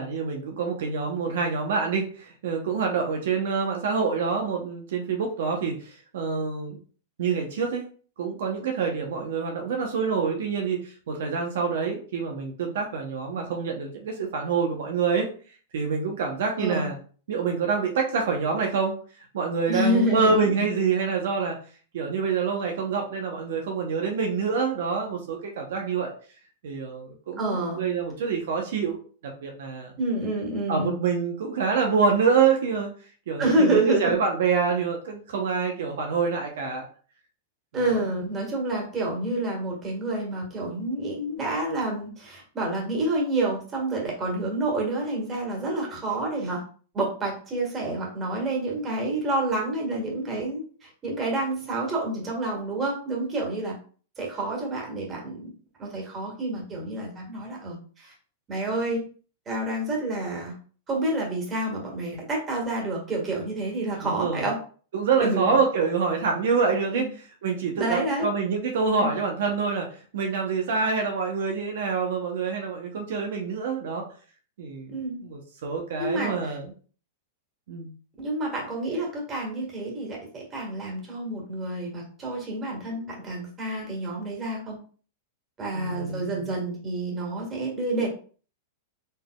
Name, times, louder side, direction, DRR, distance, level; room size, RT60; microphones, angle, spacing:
voice 1, 0.0-6.8 7.2-7.8 8.2-15.3 15.7-17.0 17.3-21.6 21.9-26.1 26.6-29.0 29.2-29.9 30.7-32.9 33.3-36.8 37.7-38.0 64.0-64.5 64.9-67.0 67.4-69.9 70.1-74.0 74.6-74.9 75.2-76.7 77.7-77.9 85.7-86.5, right 5 dB, 70° right, 2 dB, 0.8 m, -26 dB
voice 2, 16.6-16.9 19.7-20.6 27.4-27.8 30.0-30.9 33.4-34.1 37.7-46.6 46.9-53.8 54.2-55.5 55.8-58.1 58.5-59.0 59.4-60.5 60.9-64.6 65.2-65.6 66.9-67.1 67.8-68.3 69.0-69.2 74.9-75.2 76.0-76.5 78.2-84.8 85.6-88.1, right 2 dB, 25° right, -1 dB, 1.7 m, -28 dB
4.4 x 3.4 x 2.3 m, 0.41 s
hypercardioid pair, 130°, 0 cm